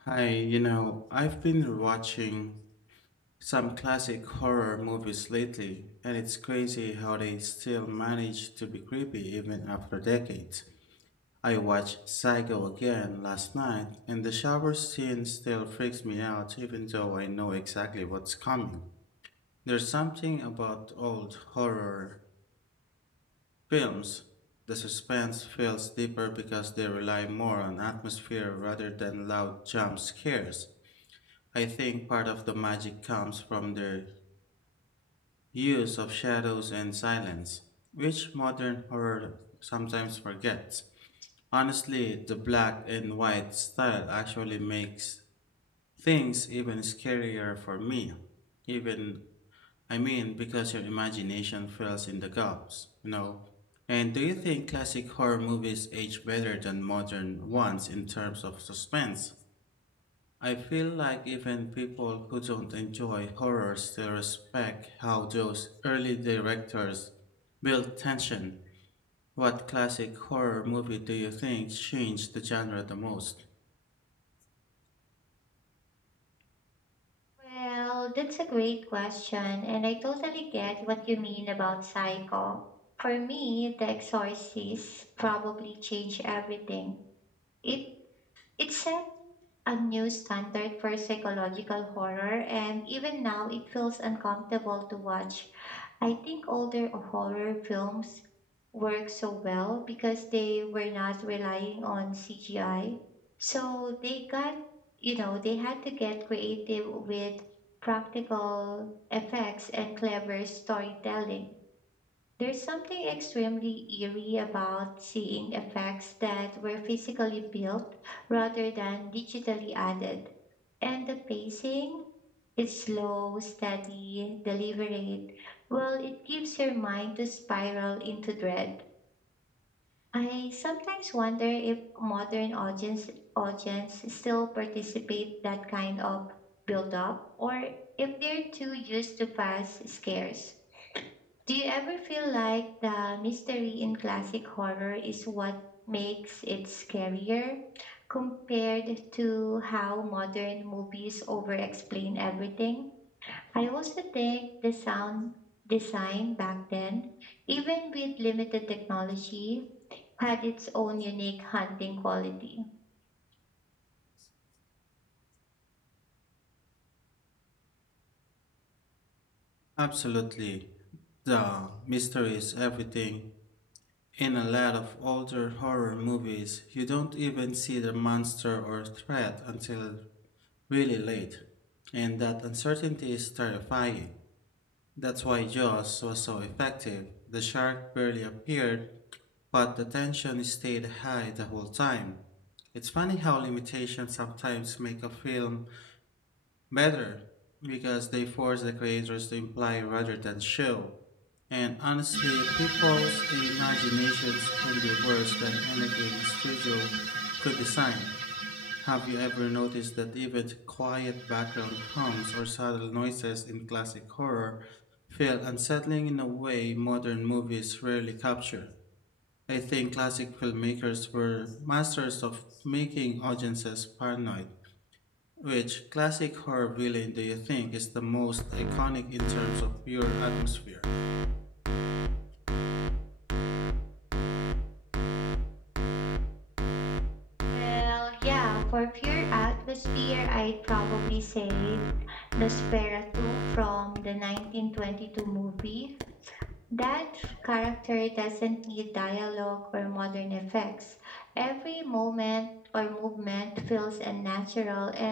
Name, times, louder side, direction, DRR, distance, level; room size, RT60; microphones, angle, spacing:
voice 1, 0.1-2.5 3.4-10.6 11.4-18.8 19.7-22.1 23.7-24.2 24.7-30.6 31.5-34.1 35.5-37.6 37.9-39.3 39.6-40.8 41.5-45.2 46.0-48.2 48.7-49.2 49.9-53.3 53.9-59.3 60.4-67.1 67.6-68.5 69.4-73.3 169.8-170.6 171.3-173.2 174.1-180.0 180.7-181.4 181.9-184.1 185.0-188.8 189.5-192.2 192.8-195.9 196.7-197.2 197.6-200.9 201.5-208.1 208.8-214.8 215.1-218.7 219.5-222.4 222.6-224.4 225.4-230.8 243.3-243.4 247.4-247.5, left 4 dB, 75° left, 6 dB, 0.7 m, -32 dB
voice 2, 77.4-82.6 83.0-87.0 87.6-87.8 88.6-89.0 89.7-98.2 98.7-103.0 103.4-104.5 105.0-107.3 107.8-111.4 112.4-120.2 120.8-122.0 122.6-128.7 130.1-133.1 133.4-136.2 136.7-137.1 137.4-137.7 138.0-141.0 141.5-145.5 145.9-152.9 153.2-155.3 155.7-159.6 159.9-162.7 237.5-241.8 242.1-245.9 246.2-252.5 252.7-255.1, left 1 dB, 10° left, 0 dB, 1.9 m, -33 dB
sound 1, 202.1-210.0 211.1-212.4, right 3 dB, 40° right, 1.6 m, -33 dB
sound 2, 228.4-228.8 229.2-229.6 230.0-230.4 230.8-231.3 231.6-232.1 232.5-232.9 233.3-233.7 234.1-234.5 234.9-235.4 235.8-236.2 236.6-237.0 237.4-237.8 238.2-238.6 239.0-239.5 239.8-240.3 240.7-241.1 241.5-241.9 242.3-242.7 243.1-243.6 243.9-244.0 244.4-244.5 244.8-244.9 245.2-245.3 245.6-245.7 246.0-246.1 246.4-246.5 246.8-246.9 247.2-247.3 247.6-247.7, right 1 dB, 70° right, 0.8 m, -30 dB
16.5 x 12.5 x 2.3 m, 0.75 s
head